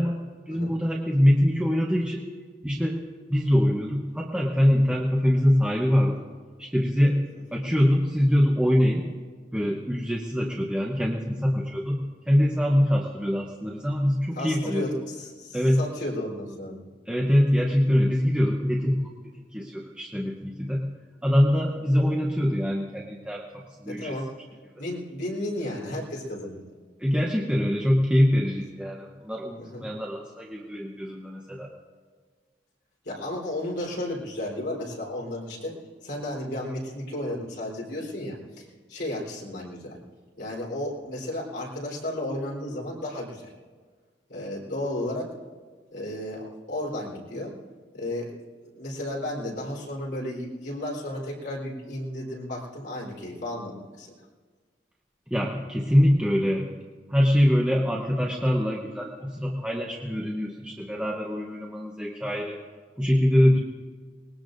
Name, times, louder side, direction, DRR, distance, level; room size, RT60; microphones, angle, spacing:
voice 1, 0.0-2.3 2.6-3.0 3.3-6.2 6.6-7.2 7.5-9.1 9.5-14.8 15.5-15.8 17.1-20.8 21.2-24.2 27.0-31.7 55.3-56.7 57.1-62.6 63.0-63.6, equal, 5° right, -2 dB, 1.0 m, -24 dB
voice 2, 14.3-16.8 23.9-24.3 24.8-26.7 29.6-29.9 33.0-40.0 40.4-43.5 44.3-45.3 45.9-47.6 47.9-48.4 48.6-54.1, left 1 dB, 60° left, -3 dB, 3.9 m, -33 dB
24.5 x 20.0 x 2.6 m, 1.5 s
head